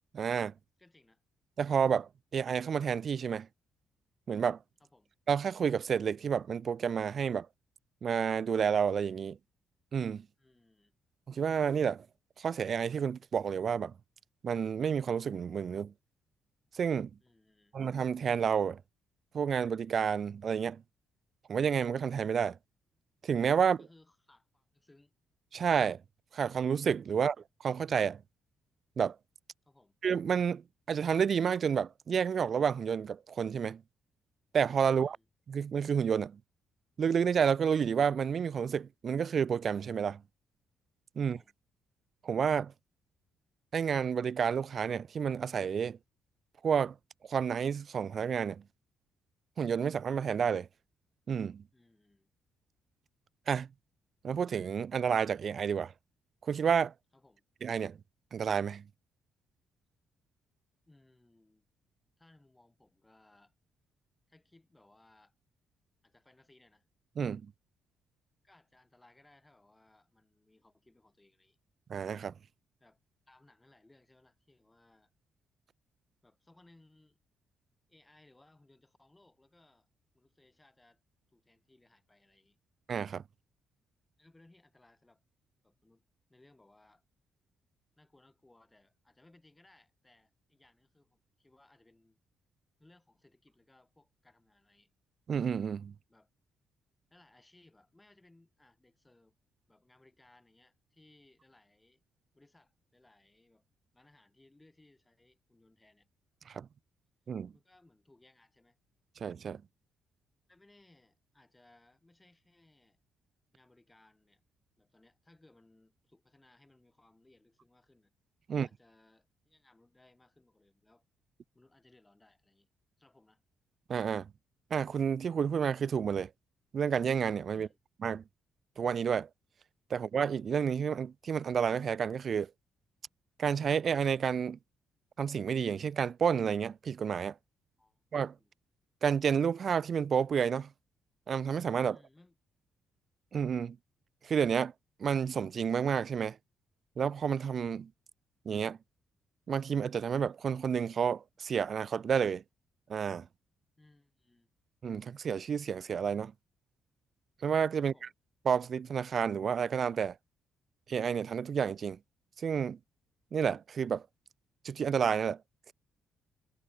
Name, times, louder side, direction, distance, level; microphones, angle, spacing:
voice 1, 0.1-0.5 1.6-3.5 4.3-4.6 5.3-7.5 8.0-9.4 9.9-10.2 11.3-12.1 12.4-13.9 14.4-15.9 16.7-17.1 17.7-18.8 19.3-20.8 21.5-22.6 23.2-23.8 25.5-26.0 26.3-27.4 27.6-28.2 29.0-29.2 30.0-30.6 30.9-33.8 34.5-35.2 35.5-36.4 37.0-40.2 41.2-41.4 42.2-42.7 43.7-46.0 46.6-46.9 47.3-48.6 49.6-50.7 51.3-51.6 53.5-53.7 54.2-55.9 56.4-56.9 57.6-58.0 58.3-58.8 67.2-67.4 71.9-72.3 82.9-83.2 95.3-95.9 106.5-106.7 107.3-107.5 109.2-109.6 118.5-118.7 123.9-124.3 124.7-126.3 126.7-127.7 128.0-128.2 128.8-129.3 129.9-132.5 133.4-134.6 135.2-137.3 138.1-138.3 139.0-140.7 141.3-142.0 143.3-143.8 144.2-144.7 145.0-146.4 147.0-147.9 148.5-148.8 149.5-152.4 152.9-153.3 154.8-156.3 157.4-157.9 158.5-160.1 160.9-162.0 162.4-162.8 163.3-164.0 164.6-165.4, right 7 dB, 50° right, 0.5 m, -30 dB
voice 2, 0.8-1.2 4.8-5.1 10.4-11.0 17.2-17.8 23.8-25.1 27.1-27.3 29.7-30.0 34.9-35.3 41.2-41.5 51.7-52.3 57.1-57.4 60.9-61.7 62.2-63.5 64.3-65.4 66.0-66.9 68.4-71.6 72.8-73.0 73.3-75.1 76.2-77.2 77.9-79.9 80.1-81.0 81.3-82.6 84.2-85.2 85.6-86.0 86.3-87.0 88.0-92.2 92.8-94.9 96.1-96.3 97.1-99.3 99.7-102.1 102.3-103.6 103.9-106.1 107.5-108.8 110.5-113.0 113.5-114.4 114.8-118.1 118.5-121.0 121.5-122.7 123.0-123.4 127.5-127.8 137.8-138.0 138.3-138.5 141.9-142.4 153.8-154.5 157.8-158.1, left 2 dB, 15° left, 7.0 m, -64 dB
cardioid pair, 90°, 0 cm